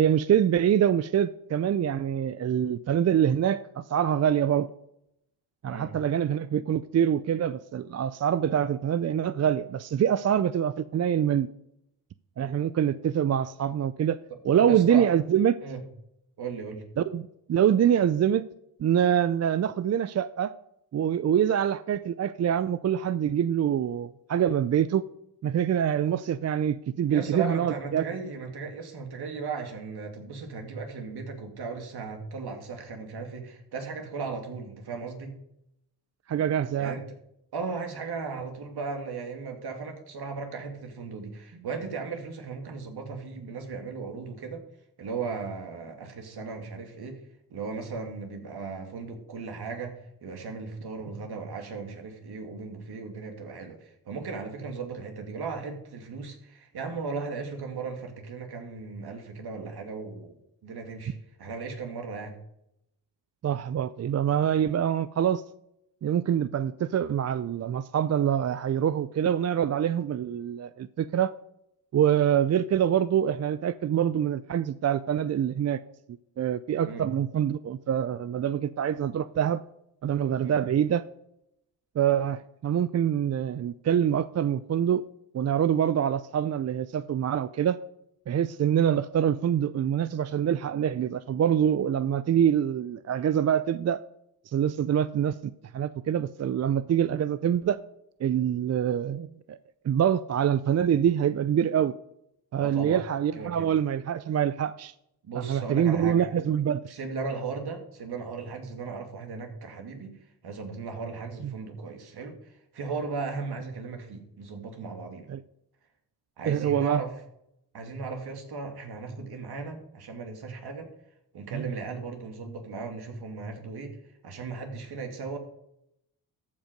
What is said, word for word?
هي مشكلة بعيدة، ومشكلة كمان يعني الفنادق اللي هناك أسعارها غالية برضه. يعني حتى مم. الأجانب هناك بيكونوا كتير وكده، بس الأسعار بتاعت الفنادق هناك غالية، بس في أسعار بتبقى في الحنين منه. يعني إحنا ممكن نتفق مع أصحابنا وكده، طب طب يا ولو الدنيا اسطى. أزمت، مم. قول لي قول لي. لو لو الدنيا أزمت ن- ن- ناخد لنا شقة، و- ويزعل على حكاية الأكل يا عم، كل حد يجيب له حاجة من بيته. احنا كده كده المصيف يعني كتير يا اسطى لا، بالكتير ما انت هنقعد ما انت فيها. جاي ما انت جاي يا اسطى، ما انت جاي بقى عشان تتبسط، هتجيب اكل من بيتك وبتاع، ولسه هتطلع تسخن ومش عارف ايه، انت عايز حاجه تاكلها على طول، انت فاهم قصدي؟ حاجة جاهزة يعني يعني. انت اه عايز حاجه على طول بقى، يا اما بتاع. فانا كنت صراحه برجع حته الفندق دي، وحته يا عم الفلوس احنا ممكن نظبطها في ناس بيعملوا عروض وكده، اللي هو اخر السنه ومش عارف ايه، اللي هو مثلا بيبقى فندق كل حاجه، بيبقى شامل الفطار والغداء والعشاء ومش عارف ايه، واوبن بوفيه، والدنيا بتبقى حلوه. فممكن على فكره نظبط الحته دي. ولو على حته الفلوس، يا عم هو الواحد عايش له كام مره، نفرتك لنا كام الف كده ولا حاجه والدنيا تمشي، احنا بنعيش كام مره يعني. صح برضه، يبقى ما يبقى خلاص. ممكن نبقى نتفق مع ال- مع أصحابنا اللي هيروحوا كده، ونعرض عليهم ال- الفكرة. وغير كده برضو احنا هنتأكد برضو من الحجز بتاع الفنادق اللي هناك. في اكتر من فندق، فما دامك انت عايز هتروح دهب، ما دام الغردقة امم بعيدة، فاحنا ممكن نتكلم اكتر من فندق، ونعرضه برضو على اصحابنا اللي هيسافروا معانا وكده، بحيث اننا نختار الفندق المناسب عشان نلحق نحجز. عشان برضو لما تيجي الاجازة بقى تبدأ، بس لسه دلوقتي الناس امتحانات وكده، بس لما تيجي الاجازة تبدأ، ال- الضغط على الفنادق دي هيبقى كبير قوي. اه اللي يلحق طبعا كده يلحق، واللي كده. ما يلحقش ما يلحقش. فاحنا بص اقول لك محتاجين على برضه نحجز حاجه، من بدري. سيب لي انا الحوار ده، سيب لي انا حوار الحجز ده، انا اعرف واحد هناك حبيبي هيظبط لنا حوار الحجز في فندق كويس حلو. في حوار بقى اهم عايز اكلمك فيه، نظبطه مع بعضينا. ايه عايزين هو بقى؟ نعرف عايزين نعرف يا اسطى احنا هناخد ايه معانا عشان ما ننساش حاجه، ونكلم العيال برضه نظبط معاهم نشوف هم هياخدوا ايه، عشان ما حدش فينا يتسوق.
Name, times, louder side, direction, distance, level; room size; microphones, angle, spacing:
voice 1, 0.0-4.7 5.6-11.5 12.4-14.2 14.4-15.5 17.0-17.2 17.5-18.4 18.8-20.5 20.9-25.0 25.4-28.0 36.3-37.0 63.4-65.4 66.0-71.3 71.9-75.8 76.4-79.6 80.0-81.0 82.0-85.0 85.3-87.8 88.3-94.0 94.5-95.4 95.7-97.8 98.2-99.6 99.8-101.9 102.5-104.9 105.3-106.9 115.3-115.4 116.4-117.0 121.5-121.7, right 9 dB, 40° right, 0.5 m, -25 dB
voice 2, 14.6-15.1 15.6-15.8 16.4-16.9 27.1-35.4 36.8-37.1 37.5-44.6 45.0-47.2 47.5-60.4 60.6-62.4 76.8-77.1 80.4-80.6 102.6-103.0 103.4-103.7 105.2-106.3 106.9-110.2 110.4-115.3 116.4-117.1 117.7-120.9 121.3-124.0 124.2-125.4, right 4 dB, 65° right, 2.4 m, -36 dB
14.0 x 5.2 x 5.2 m
cardioid pair, 65°, 41 cm